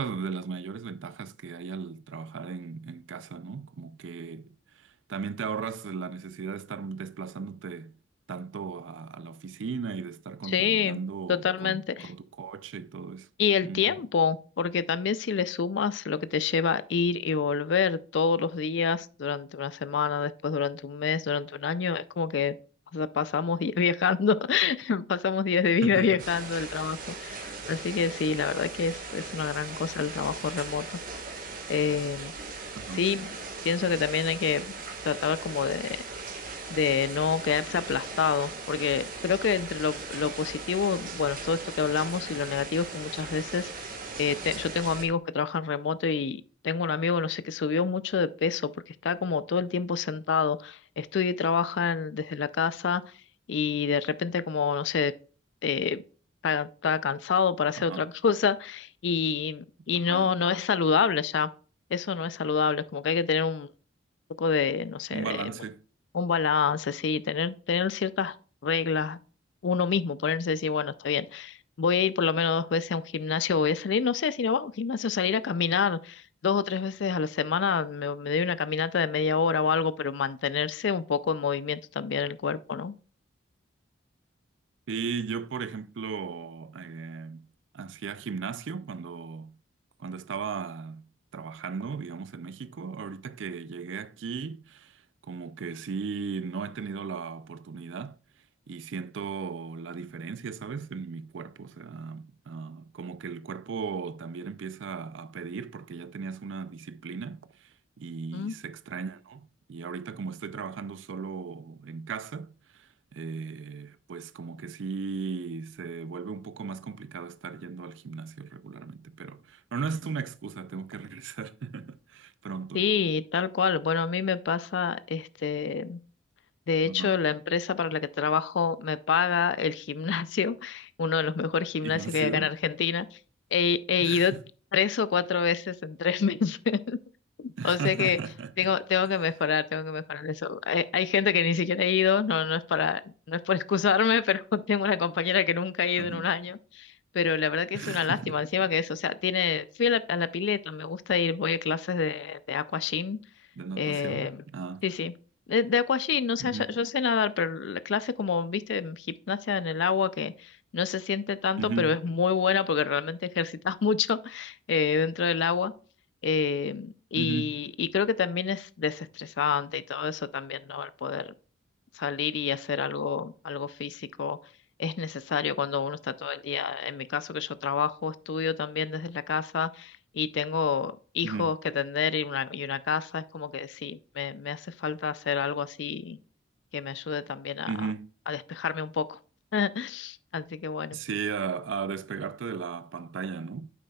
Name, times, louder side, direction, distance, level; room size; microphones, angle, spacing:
voice 1, 0.0-8.0 8.3-11.8 12.0-13.3 13.6-14.0 25.8-26.2 32.7-33.1 57.8-58.0 60.0-60.4 65.1-65.8 84.9-87.5 87.7-89.6 90.0-95.0 95.3-98.2 98.7-122.8 126.9-127.2 131.8-132.6 134.0-134.4 137.6-138.7 146.0-146.3 147.7-148.3 153.6-154.8 156.4-156.7 161.6-161.9 167.2-167.5 181.2-181.5 187.7-188.1 190.9-193.7, right 5 dB, 80° right, 0.4 m, -36 dB
voice 2, 10.4-11.0 11.3-12.1 13.4-22.6 22.9-31.0 31.4-32.3 32.9-33.3 33.6-34.7 35.0-36.0 36.7-43.9 44.2-53.0 53.5-55.1 55.6-56.0 56.4-61.5 61.9-63.7 64.4-65.4 66.1-68.4 68.6-69.2 69.6-82.9 108.3-108.5 122.7-126.0 126.7-133.2 133.5-134.3 134.7-137.0 137.4-138.2 138.6-143.0 143.3-153.2 153.8-154.4 154.8-155.1 155.5-165.7 166.2-171.3 172.0-174.4 174.8-186.2 186.7-187.7 188.3-189.2 189.5-191.0, left 6 dB, 70° left, 0.4 m, -27 dB
sound 1, 26.2-45.1, right 3 dB, 45° right, 1.6 m, -39 dB
9.3 x 7.5 x 2.3 m
head